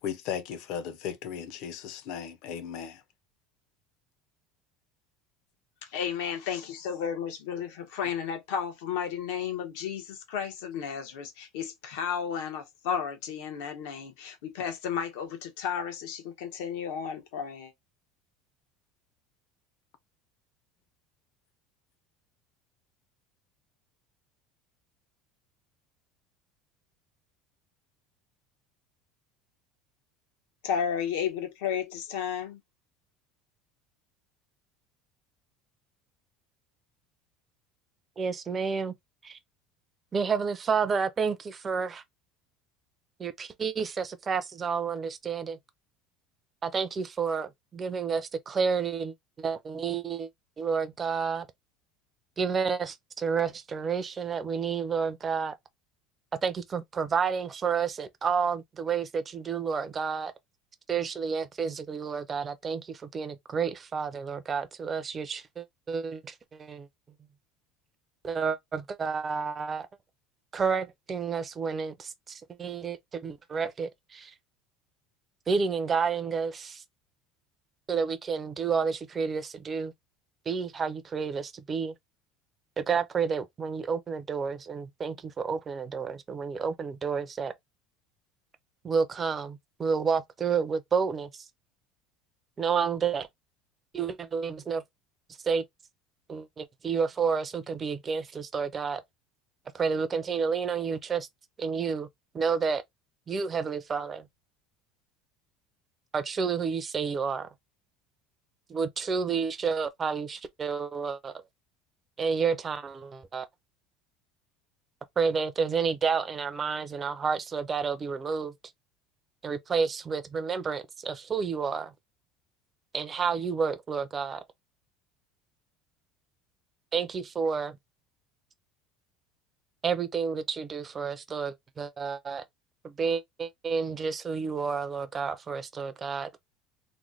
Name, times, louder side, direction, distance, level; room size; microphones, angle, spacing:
voice 1, 0.0-3.0, left 8 dB, 55° left, 0.6 m, -36 dB
voice 2, 5.8-17.7 30.6-32.6, left 7 dB, 80° left, 1.0 m, -33 dB
voice 3, 38.2-38.9 39.2-39.4 40.1-42.0 43.2-45.6 46.6-50.3 50.6-51.5 52.4-55.6 56.4-60.3 60.9-66.9 68.2-69.9 70.5-74.3 75.5-76.8 77.9-79.9 80.5-81.9 82.8-87.5 88.8-91.5 92.6-93.3 93.9-94.8 95.4-95.6 96.3-99.0 99.7-101.3 101.6-102.1 102.3-102.8 103.3-104.3 106.1-107.5 108.7-111.4 112.2-113.5 115.2-118.5 119.4-121.9 122.9-124.4 126.9-127.8 129.8-132.4 132.8-136.4, right 5 dB, 20° right, 0.4 m, -30 dB
3.0 x 2.1 x 3.7 m
cardioid pair, 170°, 0 cm